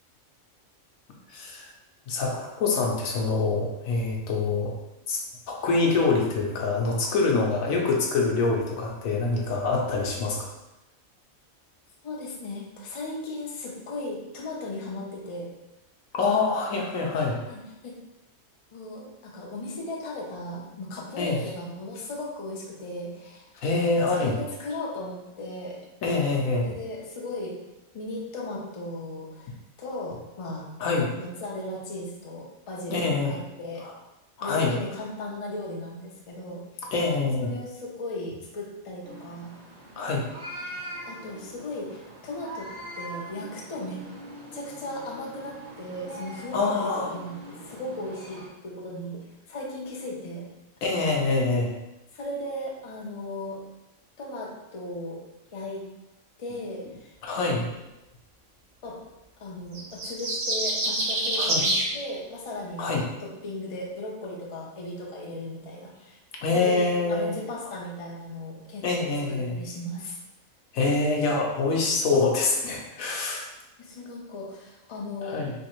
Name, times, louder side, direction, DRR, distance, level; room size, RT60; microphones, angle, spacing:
voice 1, 1.3-1.7 2.1-4.7 5.1-5.2 5.5-10.5 16.1-17.4 21.2-21.4 23.6-24.4 26.0-26.7 30.8-31.1 32.9-33.3 33.8-33.9 34.4-34.7 36.9-37.5 40.0-40.3 46.5-47.1 50.8-51.7 57.2-57.6 61.4-61.6 62.8-63.0 66.4-67.4 68.8-69.6 70.7-73.5 75.2-75.5, left 3 dB, 75° left, 0 dB, 1.1 m, -25 dB
voice 2, 12.0-15.5 17.5-18.0 18.7-23.5 24.1-25.8 26.6-27.6 27.9-29.5 29.8-33.8 34.4-36.6 37.4-39.5 41.1-42.7 43.0-44.0 44.5-49.2 49.5-50.5 52.1-53.6 54.2-55.2 55.5-55.8 56.4-57.6 58.8-59.0 59.4-66.2 66.5-70.2 73.8-75.4, left 1 dB, 45° left, -1 dB, 0.4 m, -36 dB
sound 1, 39.0-48.5, right 1 dB, 35° right, 0.8 m, -42 dB
sound 2, 59.7-61.9, right 2 dB, 70° right, 1.1 m, -26 dB
3.3 x 3.2 x 3.0 m, 0.96 s
omnidirectional pair, 1.5 m